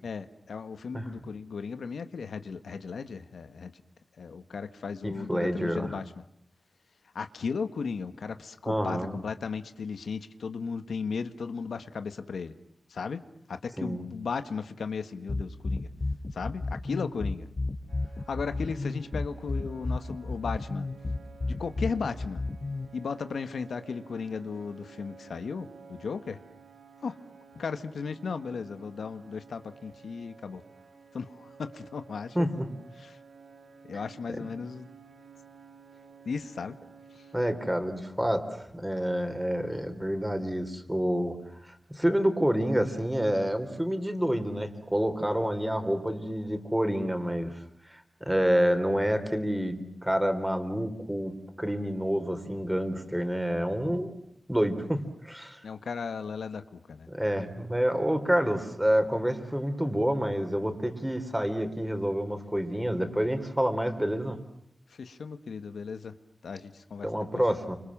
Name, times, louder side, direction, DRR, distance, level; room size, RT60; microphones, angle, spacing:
voice 1, 0.0-3.7 4.2-6.2 7.1-12.5 12.9-13.2 13.5-15.9 16.3-17.5 18.3-20.9 21.5-22.4 22.9-26.4 27.0-27.2 27.5-30.6 31.1-32.5 33.0-33.2 33.9-34.9 36.2-36.8 37.1-37.3 55.6-57.1 64.9-66.1 66.4-67.4, left 5 dB, 90° left, 10 dB, 1.6 m, -36 dB
voice 2, 5.0-5.9 8.7-9.1 13.8-14.0 32.4-32.7 34.3-34.4 37.3-41.4 41.6-47.6 47.9-51.3 51.6-54.2 54.5-55.6 57.1-64.4 67.0-67.8, equal, 5° right, 8 dB, 4.0 m, -28 dB
sound 1, 15.3-22.9, left 2 dB, 45° left, 3.0 m, -32 dB
sound 2, 17.9-37.6, right 5 dB, 75° right, 3.5 m, -53 dB
29.0 x 27.5 x 7.4 m, 0.75 s
wide cardioid pair, 110°, 0 cm